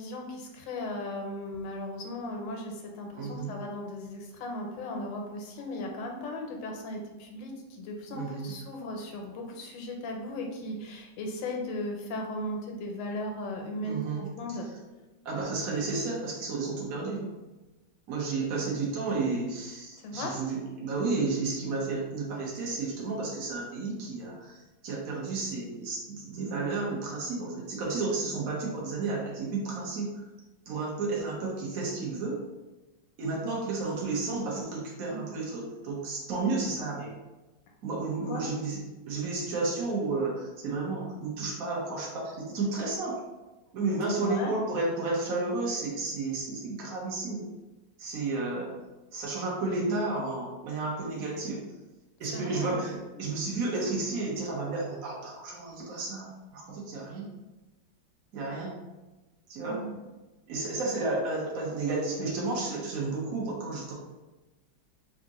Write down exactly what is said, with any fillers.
Vision qui se crée, heu, malheureusement, moi j'ai cette impression que Mmh ça mh. va dans des extrêmes un peu en Europe aussi, mais il y a quand même pas mal de personnalités publiques qui de plus en Mmh plus mh. s'ouvrent sur beaucoup de sujets tabous et qui essayent de faire remonter des valeurs, heu, humaines Mmh mh. profondes. Ah bah, ça serait nécessaire parce qu'ils ont ils ont tout perdu. Moi j'y ai passé du temps et C'est j'ai vrai? voulu bah oui et et ce qui m'a fait ne pas rester, c'est justement parce que c'est un pays qui a qui a perdu ses s des valeurs, des principes en fait. C'est comme s'ils ont se sont battus pour des années avec qu'il y ait plus de principes, pour un peu être un peuple qui fait ce qu'il veut et maintenant que ça va dans tous les sens, bah, faut que tu récupères un peu les trucs, donc c tant mieux si ça arrive. Moi m moi j'ai Ouais. vu des j'ai vu des situations où, heu, c'est vraiment: «Ne touche pas, approche pas», c'est des trucs très simples. Même une main sur l'épaule Ouais. pour être pour être chaleureux, c'est c'est c'est c'est gravissime. C'est, heu, ça change un peu l'état en de manière un peu négative et je C'est me je vois vrai. je me suis vu être ici et dire à ma mère: «Ne parle pas aux gens, dis pas ça», alors qu'en fait il y a rien. Il y a rien, tu vois? Mmh. Et c'est ça c'est la la négative mais justement je j'aime beaucoup moi quand j'entends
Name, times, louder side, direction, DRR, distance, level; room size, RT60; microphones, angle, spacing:
voice 1, 0.0-14.0 14.4-14.7 20.0-20.4 35.1-35.2 38.2-38.4 44.2-44.5 49.8-50.0 52.3-52.7 53.2-53.3 59.6-60.0, left 1 dB, 80° left, 1 dB, 1.4 m, -37 dB
voice 2, 3.1-3.5 8.1-8.5 13.8-14.3 15.2-17.3 18.1-30.2 30.7-32.4 33.2-37.1 37.8-38.8 39.1-43.2 43.7-47.4 48.0-48.7 49.1-51.6 52.2-56.3 56.5-57.3 58.3-58.7 59.5-59.8 60.5-63.9, right 3 dB, 55° right, -4 dB, 1.2 m, -32 dB
3.6 x 2.5 x 4.1 m, 1.1 s
omnidirectional pair, 2.0 m